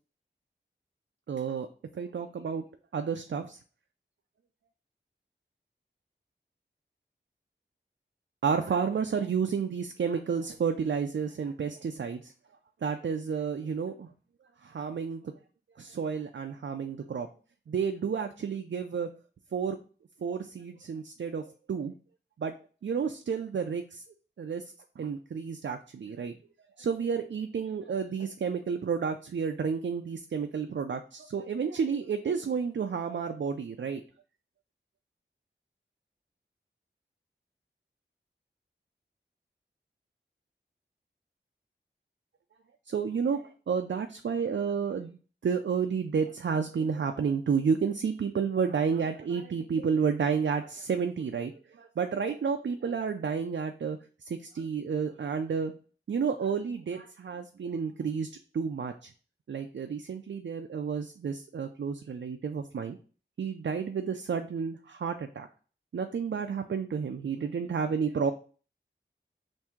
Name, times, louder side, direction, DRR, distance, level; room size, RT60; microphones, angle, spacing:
voice 1, 1.3-1.7 1.9-2.6 2.9-3.6 8.4-12.3 12.8-14.1 14.6-15.2 15.8-17.3 17.7-19.1 19.5-19.8 20.2-21.9 22.4-22.5 22.8-24.0 24.4-24.6 25.0-26.4 26.8-34.0 42.9-54.0 54.3-55.7 56.1-58.3 58.5-59.1 59.5-63.0 63.4-65.5 65.9-68.3, right 6 dB, 70° right, 6 dB, 0.4 m, -31 dB
3.5 x 2.6 x 4.4 m, 0.39 s
wide cardioid pair, 50°, 20 cm